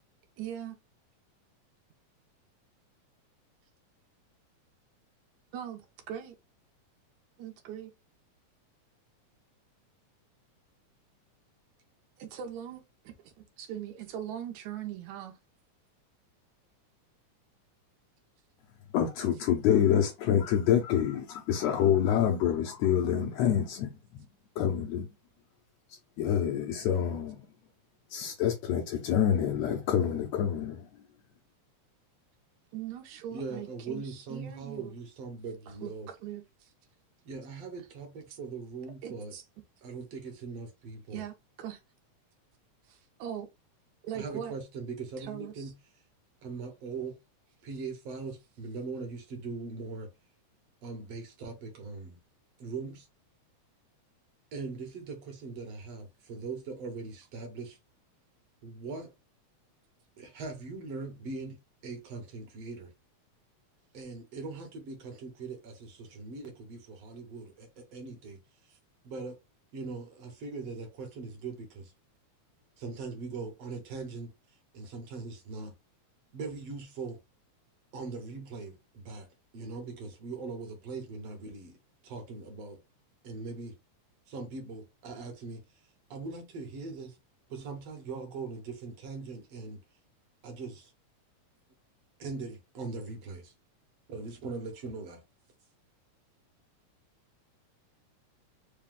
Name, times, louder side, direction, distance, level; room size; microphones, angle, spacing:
voice 1, 0.4-0.8 5.5-5.8 6.1-6.4 7.4-7.9 12.2-15.3 32.7-34.9 35.8-36.4 39.0-39.4 41.1-41.8 42.9-43.5 44.0-44.5 45.2-45.6, right 10 dB, 80° right, 2.1 m, -40 dB
voice 2, 18.9-23.9 24.6-25.1 26.2-27.4 28.1-30.9, left 9 dB, 75° left, 1.6 m, -27 dB
voice 3, 33.3-36.1 37.3-39.4 39.8-41.2 44.1-45.7 46.4-47.1 47.6-50.1 50.8-52.2 52.6-53.1 54.5-57.8 58.6-59.1 60.2-61.6 61.8-62.9 63.9-68.4 68.7-68.8 69.0-69.4 69.7-71.9 72.8-74.3 74.7-75.7 76.3-77.2 77.9-79.3 79.5-81.8 82.0-82.8 83.2-83.8 84.3-85.6 86.1-87.2 87.5-89.8 90.4-90.9 92.2-93.5 94.1-95.2, right 4 dB, 60° right, 2.0 m, -40 dB
4.9 x 2.2 x 3.7 m
omnidirectional pair, 3.4 m